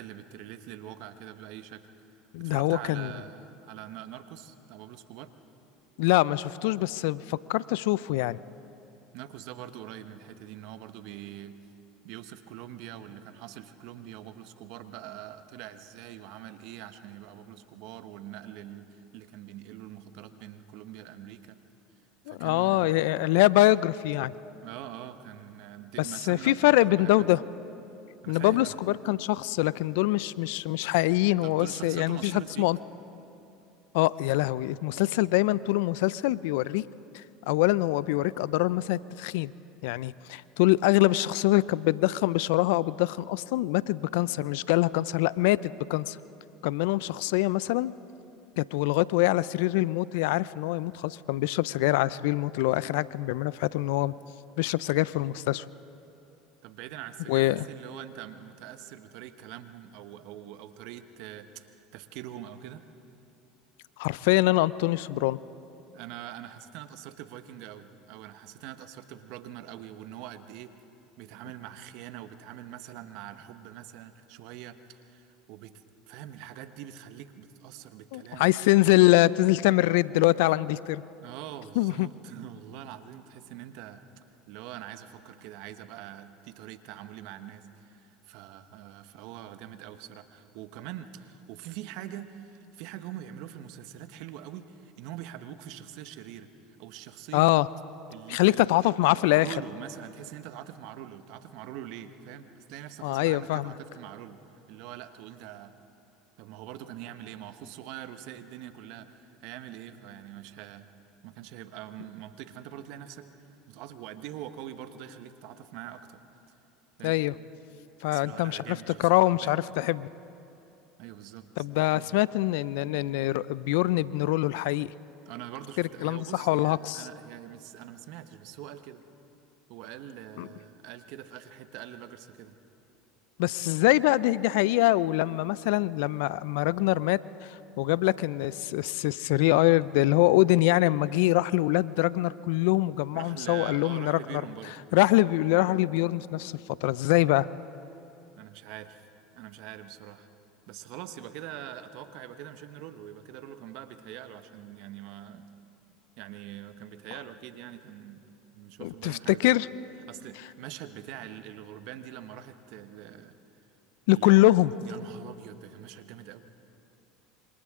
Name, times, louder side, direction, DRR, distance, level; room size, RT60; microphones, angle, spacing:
voice 1, 0.0-1.9 2.4-5.3 9.1-11.6 12.0-21.6 22.3-23.0 24.6-27.3 28.2-28.8 31.4-32.7 56.6-62.9 65.9-70.7 71.2-75.7 76.1-78.5 81.2-84.0 84.5-96.5 96.8-97.5 98.1-104.4 104.7-105.8 106.4-110.9 111.2-116.2 117.0-117.2 118.0-119.5 121.0-121.7 121.9-122.1 125.2-129.0 129.7-132.5 143.1-144.8 148.4-149.1 149.3-150.3 150.7-155.5 156.2-158.2 158.5-159.5 160.1-163.4 164.1-164.5 164.8-166.5, right 11 dB, 65° right, 10 dB, 1.1 m, -44 dB
voice 2, 2.3-3.1 6.0-8.4 22.3-24.3 26.3-27.4 28.3-32.8 33.9-36.9 37.1-39.5 39.8-46.2 46.6-47.9 48.6-54.1 54.6-55.6 57.3-57.6 64.0-65.4 78.1-81.0 81.8-82.1 97.3-97.7 98.3-99.5 103.0-103.7 117.0-117.3 118.0-118.6 119.0-120.1 121.6-124.9 125.8-127.1 130.4-130.5 133.4-137.2 137.5-144.4 144.9-146.5 146.8-147.5 158.8-159.7 164.1-164.7, left 18 dB, 75° left, 20 dB, 0.4 m, -24 dB
27.5 x 26.0 x 3.7 m, 3.0 s
hypercardioid pair, 85°, 0 cm